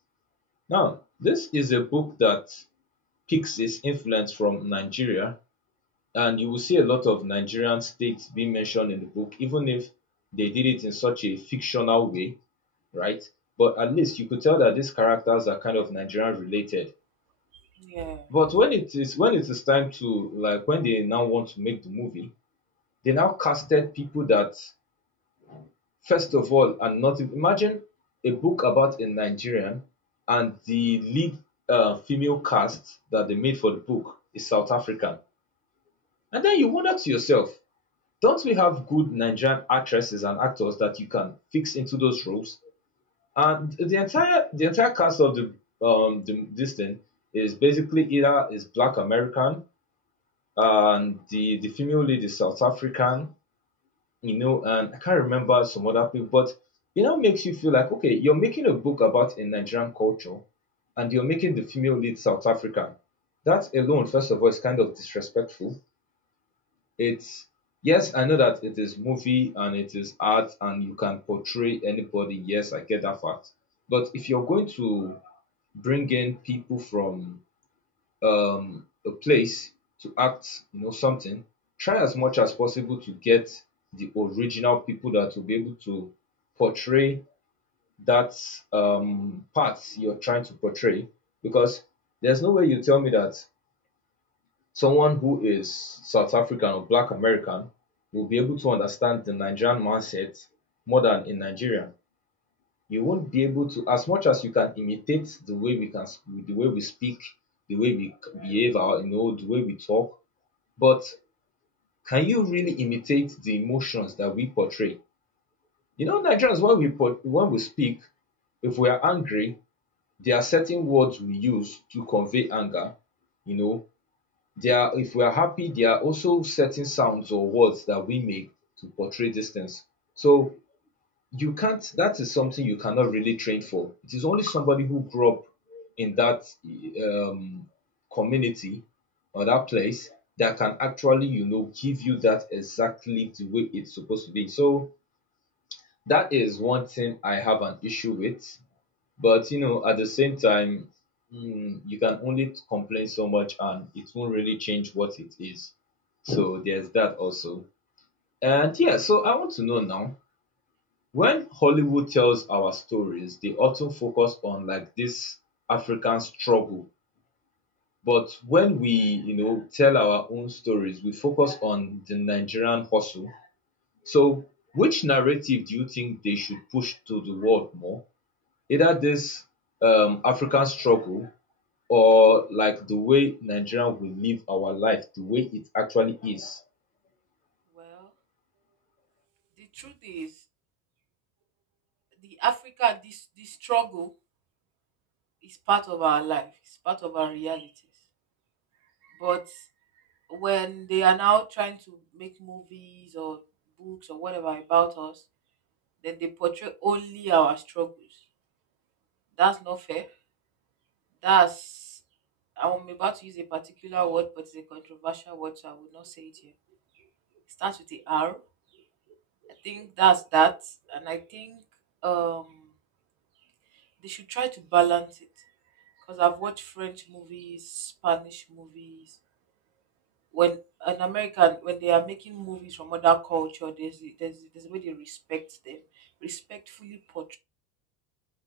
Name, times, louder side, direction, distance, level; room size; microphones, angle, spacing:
voice 1, 1.2-2.6 3.3-5.3 6.1-9.9 10.3-12.3 12.9-13.2 13.6-16.9 18.3-22.3 23.0-24.7 25.5-25.6 26.1-27.8 28.2-29.8 30.3-31.4 31.7-35.2 36.3-37.5 38.2-42.5 43.4-45.5 45.8-47.0 47.3-49.6 50.6-53.3 54.2-56.5 57.0-60.4 61.0-62.9 63.5-65.7 67.0-67.4 67.8-73.4 73.9-75.2 75.8-77.4 78.2-79.7 80.0-81.4 81.8-83.6 83.9-86.1 86.6-87.2 88.1-91.0 91.4-91.8 92.2-93.4 94.8-97.7 98.1-100.3 100.9-101.9 102.9-107.3 107.7-110.1 110.8-111.2 112.1-114.9 116.0-118.0 118.6-119.5 120.2-122.9 123.5-123.8 124.6-128.4 129.0-129.8 130.2-130.5 131.3-135.4 135.7-136.4 136.6-137.6 138.1-138.8 139.3-140.1 140.4-144.8 146.1-148.5 149.2-150.8 151.3-153.9 154.1-155.1 155.4-155.7 156.3-157.6 158.4-160.1 161.1-165.3 165.7-166.8 168.0-173.3 174.1-174.4 174.7-178.0 178.7-179.4 179.8-181.3 181.9-186.6, left 3 dB, 20° left, 0.5 m, -24 dB
voice 2, 17.8-18.2 187.8-188.1 189.8-190.3 192.4-194.1 195.7-196.5 196.9-197.7 199.2-199.4 200.3-203.4 203.8-205.1 206.0-207.9 209.4-210.0 211.2-211.9 212.6-216.3 217.6-218.4 219.4-220.6 220.9-221.6 222.0-222.5 224.0-225.1 226.1-229.0 230.3-235.8 236.2-237.4, right 8 dB, 80° right, 0.6 m, -27 dB
2.4 x 2.4 x 2.7 m
supercardioid pair, 120°, 39 cm